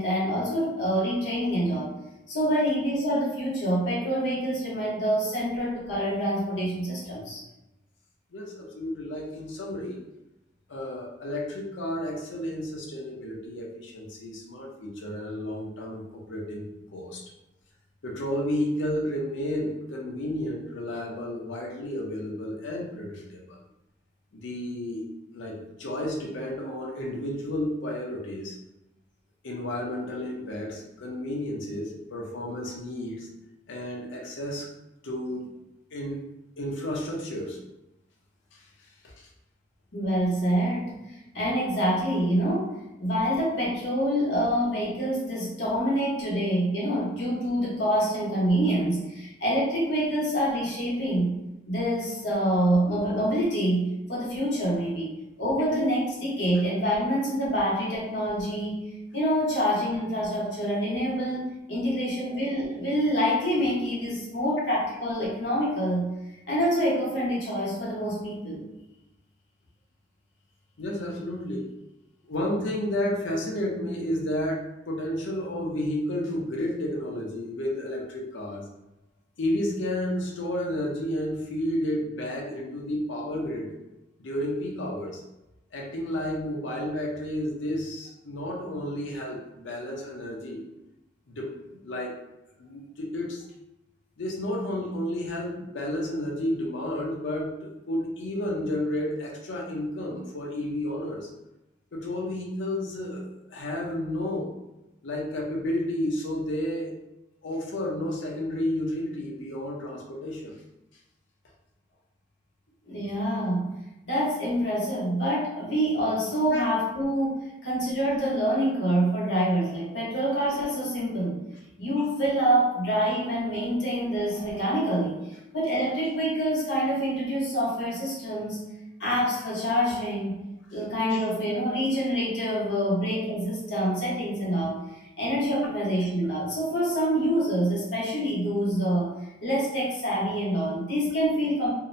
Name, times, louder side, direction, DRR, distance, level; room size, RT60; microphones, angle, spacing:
voice 1, 0.0-1.9 2.3-7.4 39.9-41.0 41.3-42.7 43.0-51.3 51.7-58.9 59.1-66.1 66.5-68.6 112.9-113.7 114.0-121.4 121.8-125.2 125.5-128.6 129.0-130.4 130.7-134.8 135.2-139.1 139.4-141.7, equal, 75° left, -5 dB, 0.9 m, -26 dB
voice 2, 8.3-10.0 10.7-17.2 18.0-23.6 24.3-25.1 25.3-28.6 29.4-33.3 33.7-34.7 35.0-35.5 35.9-36.2 36.6-37.6 38.5-38.6 39.0-39.3 70.8-71.7 72.2-78.7 79.4-83.8 84.2-85.2 85.7-90.6 91.3-91.5 91.8-92.2 92.6-93.4 94.2-101.3 101.9-104.5 105.0-106.9 107.4-110.6 116.5-116.6, left 1 dB, 90° left, -1 dB, 0.6 m, -31 dB
2.6 x 2.1 x 2.6 m, 0.95 s
head